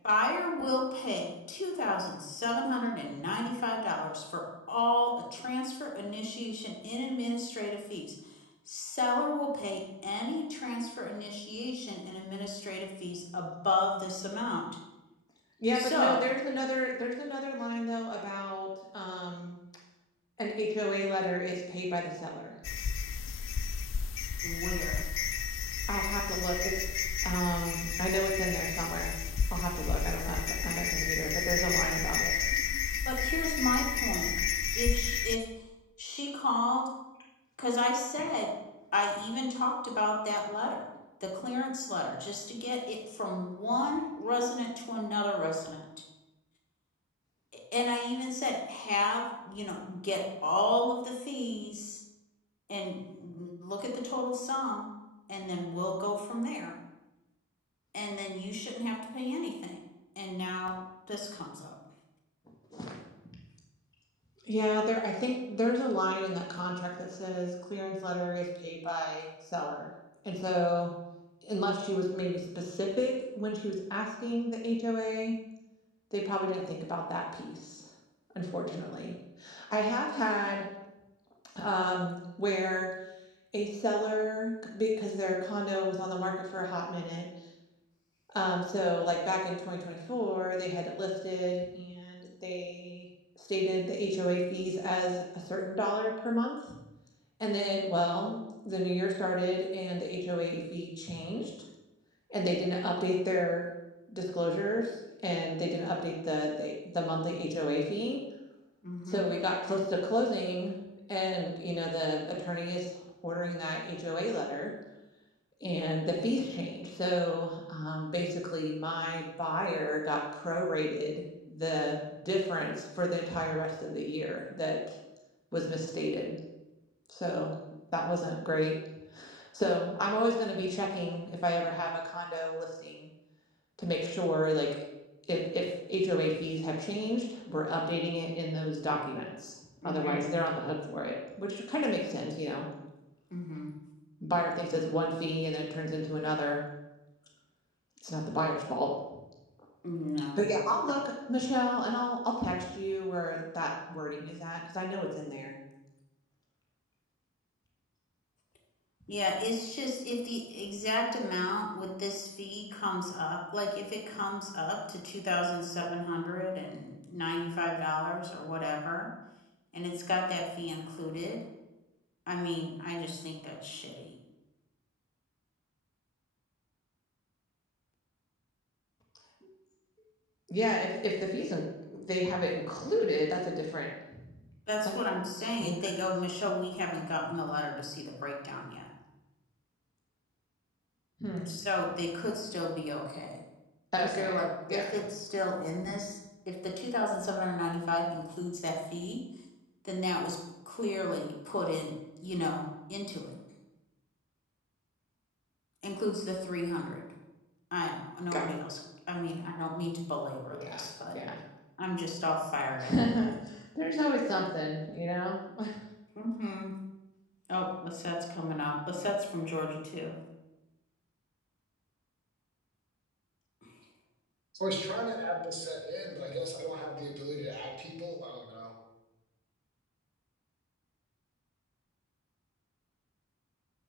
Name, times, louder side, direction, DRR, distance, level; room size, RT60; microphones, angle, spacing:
voice 1, 0.0-14.7 15.7-16.2 24.4-25.1 33.0-34.4 34.7-35.7 36.0-36.9 37.6-38.5 38.9-40.9 41.2-46.0 47.5-52.0 52.7-54.9 55.3-56.8 57.9-59.8 60.2-61.7 108.8-109.3 139.8-140.3 143.3-143.7 149.8-150.5 159.1-169.1 169.7-171.4 172.3-174.1 184.7-188.9 191.5-193.4 194.0-196.2 196.5-199.2 199.8-200.4 200.7-202.0 202.2-203.3 205.8-207.0 207.7-208.8 209.1-211.2 211.8-213.0 216.2-216.8 217.5-220.2 223.6-223.7, left 2 dB, 40° left, 2 dB, 1.4 m, -33 dB
voice 2, 15.6-19.6 20.4-22.5 25.9-26.9 27.2-29.2 29.5-32.4 62.7-63.0 64.4-69.9 70.2-70.9 71.4-75.4 76.1-77.9 78.3-80.7 81.5-82.9 83.5-87.5 88.3-93.1 93.4-96.8 97.4-101.5 102.3-103.7 104.1-108.2 109.1-110.8 111.1-114.7 115.6-125.0 125.5-126.4 127.1-127.5 127.9-128.8 129.1-133.1 133.8-134.7 135.3-142.7 144.2-146.6 148.0-149.0 150.4-151.0 151.3-155.6 180.5-181.6 181.9-183.9 185.6-185.7 191.2-191.5 193.9-194.4 194.7-194.9 208.3-208.4 210.7-210.9 211.1-211.3 212.8-215.8, equal, 20° left, 0 dB, 1.4 m, -32 dB
sound 1, 22.6-35.4, left 7 dB, 70° left, 0.4 m, -32 dB
voice 3, 224.5-228.7, equal, 50° right, 0 dB, 2.3 m, -37 dB
6.9 x 6.8 x 7.2 m, 0.97 s
head